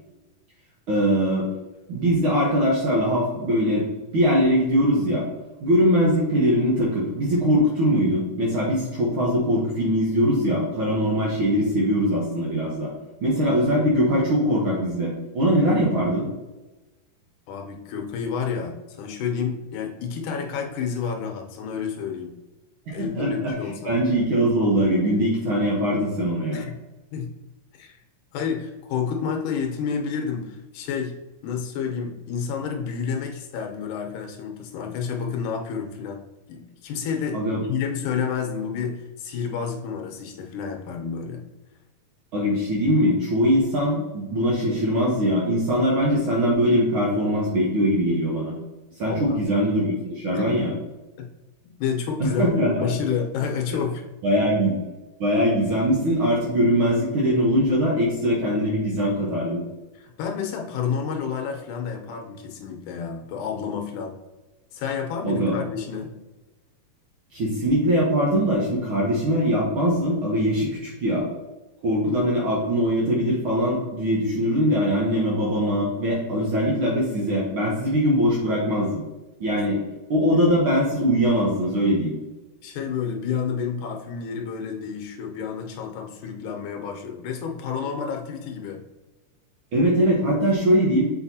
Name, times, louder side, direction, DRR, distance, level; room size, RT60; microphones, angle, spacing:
voice 1, 0.9-1.5 1.9-5.2 5.6-12.9 13.2-16.3 22.9-23.5 23.8-26.6 37.3-37.6 42.3-48.5 49.0-50.7 52.2-52.9 54.2-54.8 55.2-59.6 65.2-65.5 67.3-71.2 71.8-79.0 79.4-79.8 80.1-82.1 89.7-91.0, equal, 90° right, -4 dB, 1.1 m, -22 dB
voice 2, 17.5-22.4 22.9-24.0 26.5-26.7 27.1-27.3 27.8-28.0 28.3-31.1 31.4-36.2 36.5-41.4 49.0-49.4 50.3-50.5 51.2-51.3 51.6-54.0 54.4-54.5 59.9-64.1 64.7-66.1 79.6-79.7 82.6-88.8, left 6 dB, 75° left, 2 dB, 2.1 m, -30 dB
7.7 x 4.5 x 2.7 m, 1.1 s
omnidirectional pair, 3.9 m